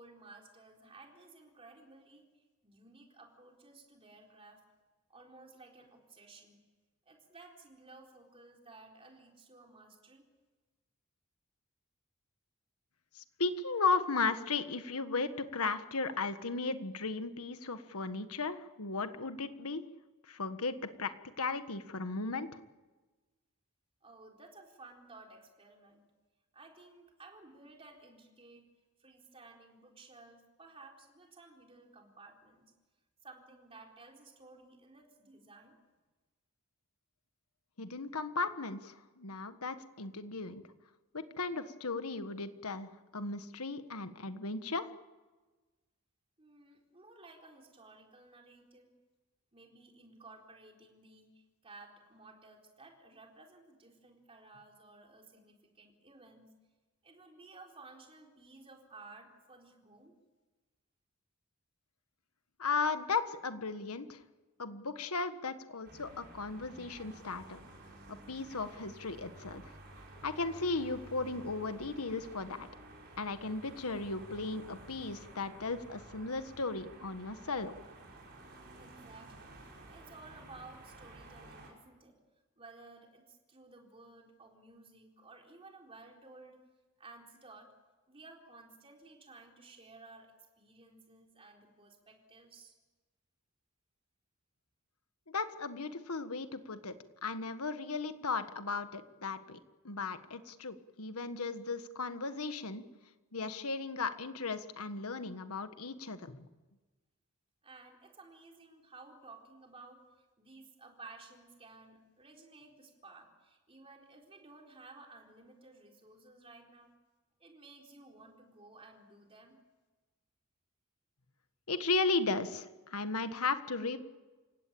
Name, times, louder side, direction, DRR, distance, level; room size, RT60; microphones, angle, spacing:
voice 1, 0.0-4.6 5.1-6.6 7.1-10.2 24.0-26.1 26.5-28.7 29.0-32.7 33.2-35.8 46.4-48.9 49.5-56.5 57.0-60.1 78.7-79.6 79.9-82.2 82.6-86.6 87.0-87.7 88.1-92.7 107.6-116.9 117.4-119.6, right 3 dB, 25° right, 1 dB, 4.1 m, -56 dB
voice 2, 13.1-19.8 20.3-22.5 37.8-40.6 41.1-44.8 62.6-64.2 64.6-67.6 68.1-69.6 70.2-72.7 73.2-77.8 95.3-96.9 97.2-99.6 99.8-102.8 103.3-106.5 121.7-124.0, left 4 dB, 80° left, 10 dB, 1.5 m, -36 dB
sound 1, 65.8-81.7, right 2 dB, 50° right, 6.1 m, -53 dB
28.0 x 17.0 x 8.7 m, 1.2 s
head